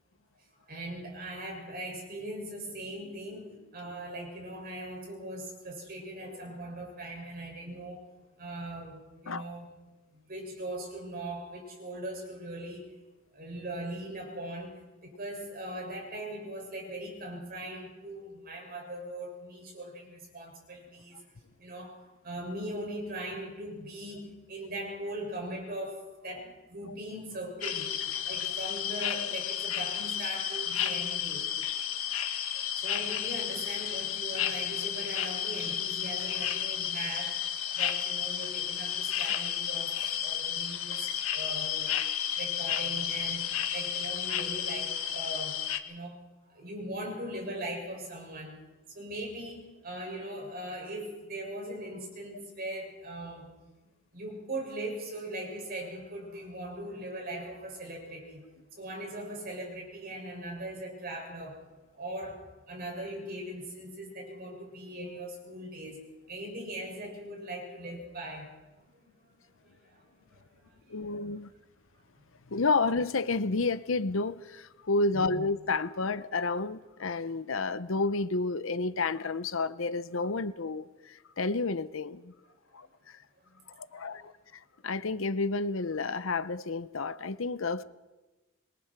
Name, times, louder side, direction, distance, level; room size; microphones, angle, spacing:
voice 1, 0.7-8.1 8.4-9.8 10.1-13.0 13.3-31.5 32.8-46.2 46.5-53.6 54.1-61.7 62.0-68.6 68.9-71.4 71.9-72.0 75.1-75.5 83.7-84.3 87.1-87.2, right 1 dB, 45° right, 7.1 m, -40 dB
sound 1, 27.6-45.8, left 9 dB, 85° left, 1.7 m, -32 dB
voice 2, 70.9-71.5 72.5-82.3 82.7-83.2 83.9-84.3 84.8-87.8, left 3 dB, 65° left, 0.8 m, -30 dB
27.0 x 22.0 x 4.7 m
head